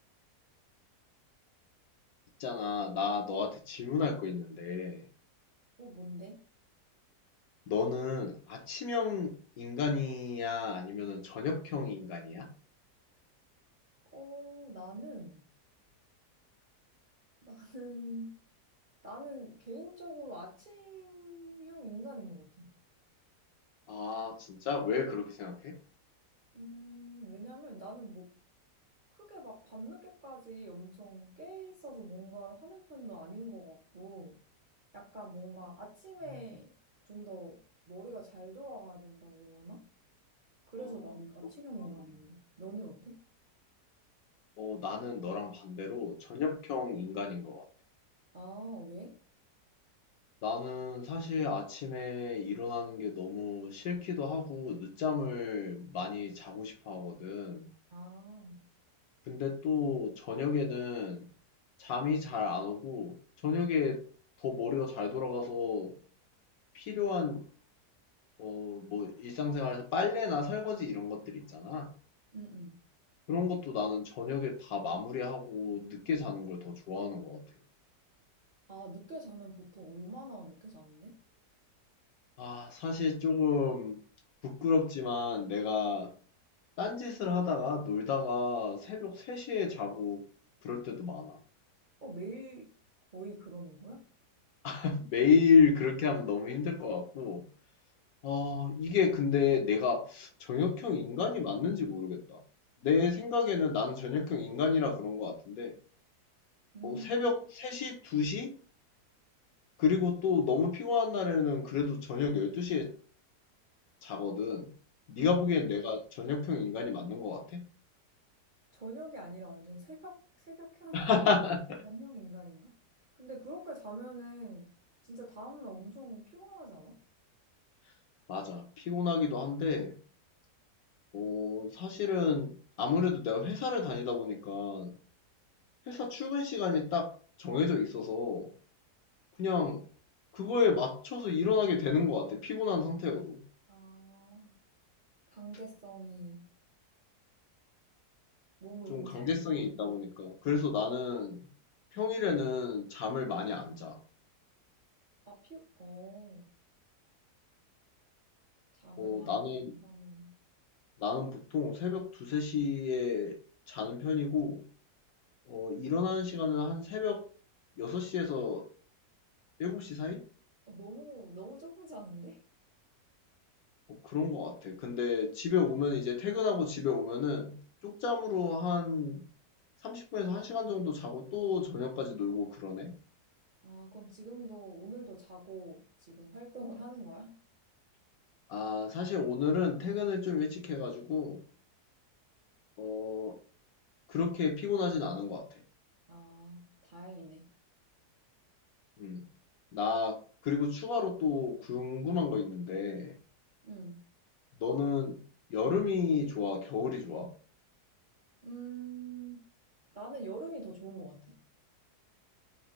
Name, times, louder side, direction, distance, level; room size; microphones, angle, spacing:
voice 1, 2.4-5.0 7.7-12.5 23.9-25.8 44.6-47.7 50.4-57.7 59.3-61.3 61.8-63.2 63.4-64.0 64.4-66.0 66.7-67.4 68.4-71.9 73.3-77.5 82.4-84.0 84.4-86.1 86.8-90.2 90.6-91.4 94.6-97.5 98.2-102.4 102.8-105.8 106.8-108.6 109.8-112.9 114.0-114.7 115.1-117.7 120.9-121.9 128.3-130.0 131.1-134.9 135.9-138.5 139.4-139.9 140.3-143.4 148.9-151.5 151.9-154.0 159.0-159.7 161.0-163.4 163.7-164.7 165.5-167.3 167.8-168.7 169.6-170.2 173.9-179.3 179.8-183.0 188.5-191.4 192.8-193.4 194.1-195.5 199.0-199.2 199.7-203.2 204.6-205.2 205.5-207.3, left 5 dB, 65° left, 1.0 m, -32 dB
voice 2, 5.8-6.4 14.1-15.5 17.4-18.4 19.0-22.7 26.5-28.4 29.1-34.4 34.9-36.7 37.0-39.8 40.7-43.2 48.3-49.2 57.9-58.6 72.3-72.8 78.7-81.2 92.0-92.7 93.1-94.1 106.7-107.3 115.2-115.4 118.7-121.0 121.8-122.7 123.2-124.7 125.0-127.0 143.7-144.5 145.3-146.4 148.6-149.9 155.3-156.5 158.7-160.3 170.7-172.4 183.6-187.4 196.1-197.5 203.6-204.0 208.4-209.4 209.9-211.4, right 2 dB, 45° right, 0.6 m, -45 dB
5.0 x 2.8 x 2.9 m
omnidirectional pair, 1.8 m